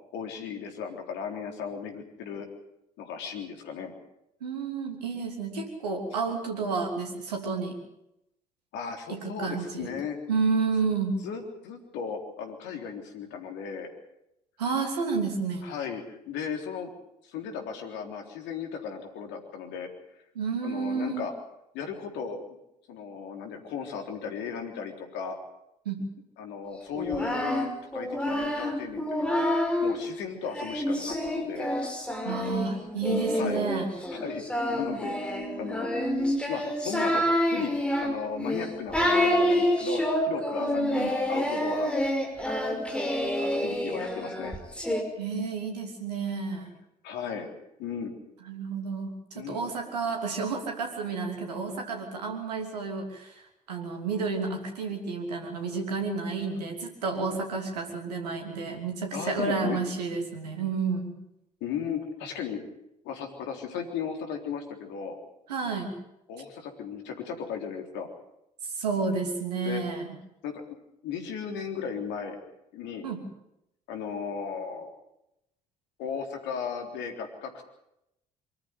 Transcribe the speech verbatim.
美味しいレストランとかラーメン屋さんを巡ってるのが趣味ですかね。うーん、いいですね。結構アウトドアですね。外にああ、行くそうです感じ。うーね。ん。ず、ずっとあの海外に住んでたので、ああ、そうなんですね。はい。で、その住んでた場所が、まあ、自然豊かなところだったので、うーあの、なんか、ん。やること、その、なんで、コンサート見たり、映画見たりとか、うん。あの、そういうね、都会的なエンターテインメントより、もう自然と遊ぶしかなかったので、ああ、いいですはい、ね。はい。なので、あの、まあ、そんなどっぷり、あの、マニアックなことではないんですけど、広く浅くアウトドアなアクティビティをやってますね。ええ、いいですね。はい。うん。なるほど。ちょっと大うん。阪、私大阪住みなんですけど、大阪だとあんまりそういう、あの、緑のアクティビティみたいなのが身近にないんで、ずっと大阪しか住んでないんで、めちゃくちあ、ゃそうなんですね。羨ましいですね。うん。うーん、確かに、わさ私、最近大阪行きましたけど、はい。大阪ってむちゃくちゃ都会じゃないですか。そうですで、ね。なんか、にじゅうねんぐらい前に、うん。あのー大阪で学学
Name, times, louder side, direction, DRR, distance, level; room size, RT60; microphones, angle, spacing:
voice 1, 0.1-2.5 3.0-3.9 8.7-10.2 11.2-13.9 15.6-16.9 17.2-19.9 20.6-21.3 21.7-22.4 22.9-25.4 26.4-27.6 27.9-29.5 29.8-31.7 33.3-33.6 34.1-34.4 34.7-35.9 36.5-37.2 37.5-37.7 38.0-41.9 42.8-44.6 47.0-47.5 47.8-48.1 49.3-49.6 59.1-59.8 61.6-62.6 63.0-65.2 66.3-68.1 69.7-69.8 70.4-70.6 71.0-72.4 72.7-73.1 73.9-74.9 76.0-77.6, left 6 dB, 60° left, 4 dB, 3.8 m, -36 dB
voice 2, 4.4-7.8 9.1-9.9 10.3-11.2 14.6-15.6 20.3-21.3 25.8-26.0 32.2-33.9 40.6-41.1 45.2-46.7 48.5-61.2 65.5-65.9 68.6-70.0 73.0-73.2, right 4 dB, 80° right, 3 dB, 3.1 m, -31 dB
Singing, 26.9-30.0 30.5-45.0, left 1 dB, 5° left, 5.6 m, -28 dB
24.0 x 13.5 x 9.3 m, 0.83 s
figure-of-eight pair, 50°, 20 cm